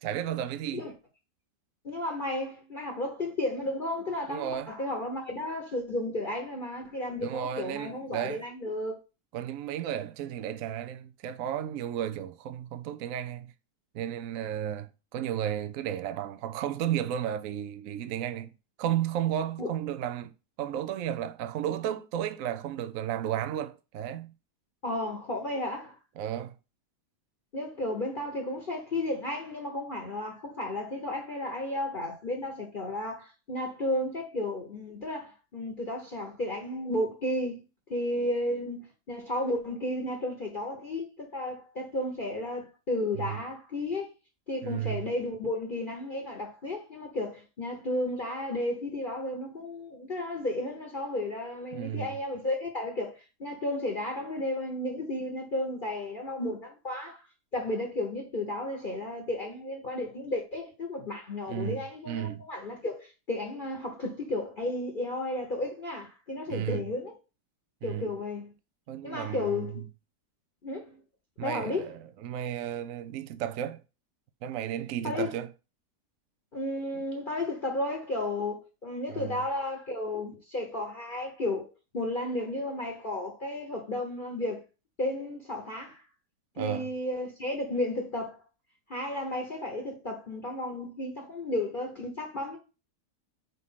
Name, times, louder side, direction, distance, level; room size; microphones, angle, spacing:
voice 1, 0.0-0.9 4.3-4.7 7.2-8.4 9.3-13.5 13.9-18.5 18.8-20.3 20.6-24.3 26.2-26.5 43.2-43.4 44.6-45.1 51.7-52.2 61.5-62.4 66.5-66.9 67.8-68.1 68.9-69.7 71.4-73.8 74.4-75.5 79.1-79.4 86.6-86.9, right 10 dB, 65° right, 0.9 m, -33 dB
voice 2, 1.8-9.0 19.6-19.7 24.8-26.0 27.5-37.6 37.9-44.1 44.5-57.2 57.5-67.1 67.8-68.5 69.0-69.9 70.6-70.9 71.4-71.8 75.0-75.3 76.5-84.6 85.0-86.0 86.6-88.4 88.9-92.6, left 1 dB, 35° left, 1.0 m, -33 dB
4.9 x 4.1 x 5.6 m
omnidirectional pair, 1.8 m